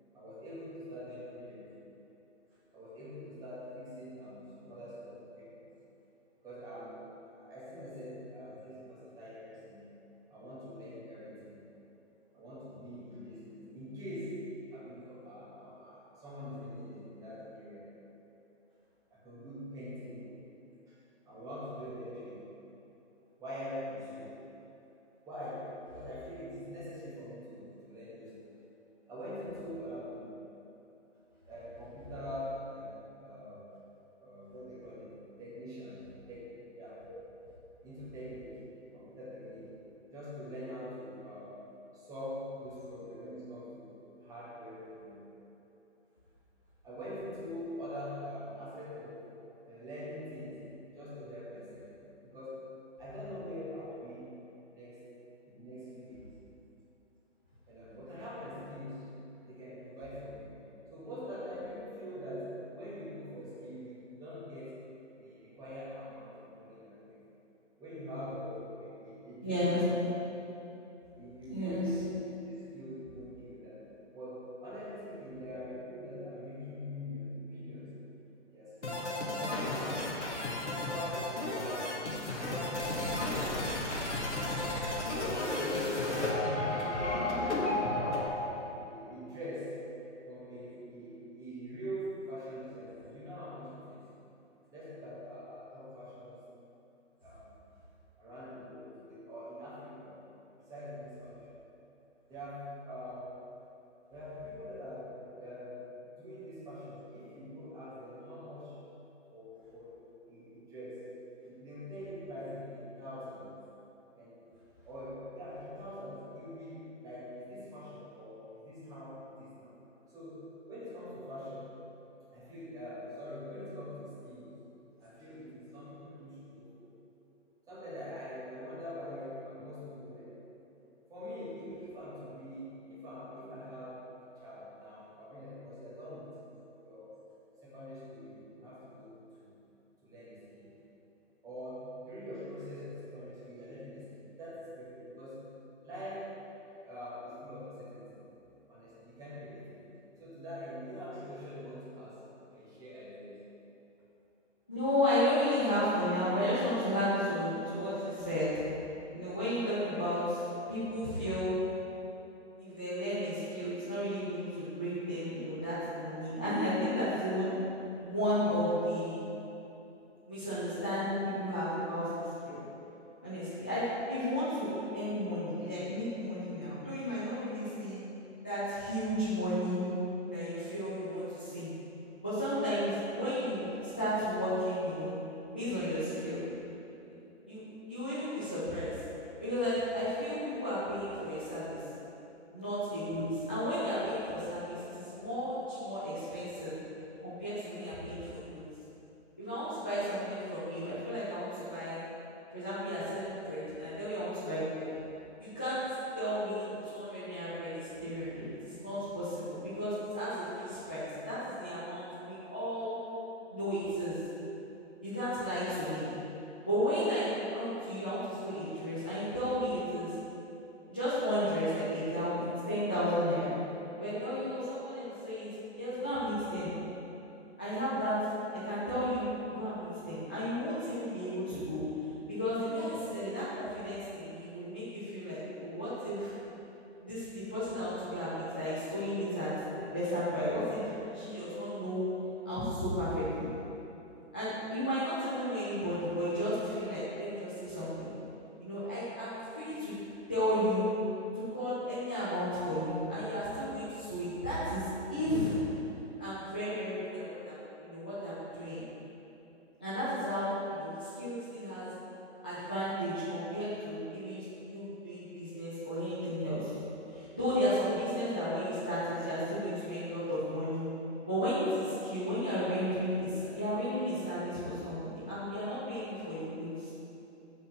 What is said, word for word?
I was able to start doing projects. I was able to start fixing um some other set of equipment because um I see myself as this versatile person. I want to learn everything. I want to be in these things in case I become uh, uh, uh, someone is needed in that area. I can do painting. I would want to do electric, wiring also. Why? Because I feel it is necessary for me to to learn those things. I went into um uh, computer um uh, uh what they call it technician technique, yeah, into technique, computer technique, just to learn how to uh solve those problems when it comes to hardware problem. I went into other um, aspect of uh, learning things just to help myself because I don't know where I will be next in the next few days. And um, but I have my skills; they can provide for me. So most of the time, people feel that when you go for skill, you, you don't get the required amount of money in Nigeria. When you have a, a, a, a decent Yes, salary, in, in yes, many places skills they don't give that. But honestly speaking, there are people that are making millions, billions in their skills. So I was looking at um a, a dress from a, a, a real fashion designer. Do you know how much it is? Let's look at uh, uh, top fashions um, around the world today or in Africa besides this country. They have um they have people that are um, doing these fashions. If you go ask them how much for for a, a dress, they will tell you prices in thousands and or yeah in thousands. It will be like, is this fashion or is this how it is now? So when it comes to fashion, I feel uh sorry when it comes to skills, I feel it is something people should go for. Sometimes I I, I wonder why uh, most people like for me if, if I'm to be if i'm if I have a child now, I'll be like, because you're done with your secondary school years, you have to go to to learn a skill, or during your process of secondary school you're learning a skill. That is perfect because life um is full of uncertainty. Honestly, you can't predict it. So to that end, do you have a question you want to ask? You can share ideas. No, I don't really have for now, but I just want to add to, to what you said. You know, when you talk about people feel if they learn a skill, it's not really going to bring them, you know, that money. And I think that is even one of the misunderstanding people have about a skill. Honestly, I, if you want to earn money, like make money now, though you might not really see that huge money that you feel you want to see. But sometimes when you start working, you know, based on your skill, you you will even be surprised because I, I feel people are paying for a service, not a goods. And when they are paying for service, it is much more expensive compared to when they are paying for goods. If I want to buy something from you, I feel like I want to buy, for example, you are selling bread, and I tell you I want to buy bread. You can't tell me two hundred naira bread is three hundred. It is not possible because it has a fixed price. That is the amount we all know it is. You can't lie to me. But when I come to you, I want to see a dress, and you tell me it is just one dress, like a gown, it's ten thousand naira. But I tell you, no, someone else says, yes, go and meet them. I have that, I can tell you, go and meet them. And you won't even be able to go. Because the guy said that confidence in you will make you feel like, oh, what if this the person I want to be with, like sewing it at lesser price? What if she does not know how to sew perfectly? And you might not even know anybody, but you just feel like, let me just say something. You know, I am free to tell you to call any amount for you, and you are still going to sew it. That is if I'm very, very good at what I'm, you know, what I'm doing. And that is how, you know, skill still has advantage compared to maybe you doing business or anything else. Though there are some business that when you start it, you are still going to make a lot of money. But when it's a skill, when you are rendering this, you are rendering a service for somebody, and they are not paying you for your goods.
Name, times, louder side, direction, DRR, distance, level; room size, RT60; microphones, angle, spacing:
voice 1, 0.1-1.7 2.7-5.7 6.4-7.0 7.3-9.9 10.3-11.6 12.3-14.4 14.7-17.9 19.1-20.2 20.9-21.0 21.2-22.5 23.4-24.3 25.2-28.5 29.1-30.4 31.5-32.9 33.2-33.7 34.2-37.0 37.8-38.6 38.9-39.7 40.1-41.6 41.9-44.0 44.2-45.2 46.8-49.2 49.6-50.6 50.9-51.9 52.2-52.6 53.0-54.3 54.7-55.0 55.4-56.3 57.7-59.1 59.4-60.6 60.9-64.8 65.2-67.2 67.8-70.1 71.2-73.8 74.1-77.9 78.3-79.0 79.4-80.2 80.9-84.2 85.1-86.0 86.9-87.5 87.9-89.8 90.2-94.0 94.7-96.4 97.2-97.5 98.2-100.2 100.7-101.4 102.3-103.3 104.1-105.8 106.2-108.8 109.3-110.0 110.3-111.0 111.4-113.5 114.1-114.4 114.8-119.8 120.1-121.7 122.3-124.5 125.0-126.9 127.7-130.4 131.1-134.1 134.4-136.3 136.8-137.2 137.6-139.6 140.0-140.7 141.4-145.4 145.8-146.3 146.8-148.2 148.7-149.9 150.2-153.4, equal, 10° right, -9 dB, 1.6 m, -44 dB
voice 2, 69.4-69.8 71.5-71.8 154.7-158.5 159.1-161.6 162.6-167.5 168.0-169.2 170.3-172.6 173.2-178.0 178.4-179.8 180.3-181.7 182.2-185.2 185.5-186.4 187.5-187.6 187.9-189.0 189.4-191.8 192.5-196.8 197.2-198.6 199.4-202.0 202.5-204.9 205.4-205.8 206.1-212.9 213.5-214.2 215.0-216.1 216.6-220.1 220.9-223.5 224.0-225.5 225.8-226.8 227.6-228.2 228.5-231.8 232.3-236.3 237.0-242.0 242.4-243.5 244.3-248.1 248.6-249.9 250.3-250.9 251.3-255.6 256.2-258.8 259.8-261.9 262.4-266.7 267.1-270.8 271.3-276.9, equal, 10° left, -13 dB, 0.4 m, -33 dB
sound 1, 78.8-88.3, left 2 dB, 70° left, 1.8 m, -33 dB
7.3 x 5.3 x 5.8 m, 2.9 s
figure-of-eight pair, 130°, 36 cm